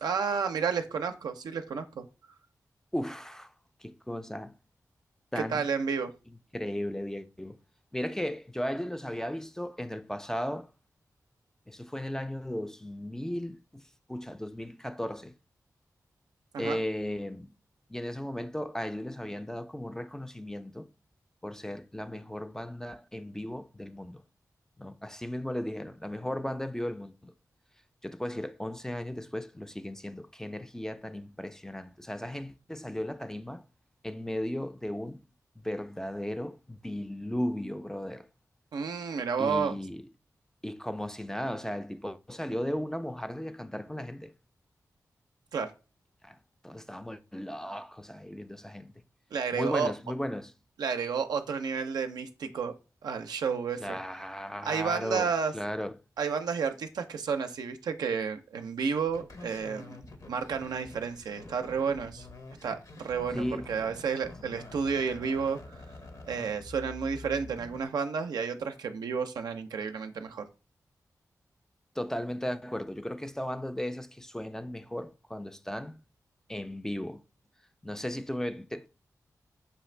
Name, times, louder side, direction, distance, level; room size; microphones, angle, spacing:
voice 1, 0.0-2.1 5.4-6.1 16.5-16.8 38.7-39.7 45.5-45.7 49.3-49.9 50.8-52.7 53.0-54.0 54.6-55.5 56.2-60.0 60.3-62.3 62.6-65.8 66.2-70.4, right 6 dB, 90° right, 0.4 m, -31 dB
voice 2, 2.9-3.5 3.8-4.5 5.3-5.7 6.5-7.6 7.9-10.7 11.7-13.8 14.1-15.3 16.6-17.5 17.9-20.9 21.4-24.2 24.8-27.3 28.0-33.6 34.0-35.2 35.6-38.3 39.4-40.1 40.6-44.3 46.2-46.4 46.6-48.9 49.5-50.5 53.8-55.9 63.3-63.7 72.0-76.0 76.5-77.2 77.8-78.9, equal, 5° left, 0.3 m, -36 dB
sound 1, 59.1-67.9, left 2 dB, 60° left, 0.7 m, -47 dB
5.5 x 2.5 x 3.1 m
cardioid pair, 45°, 7 cm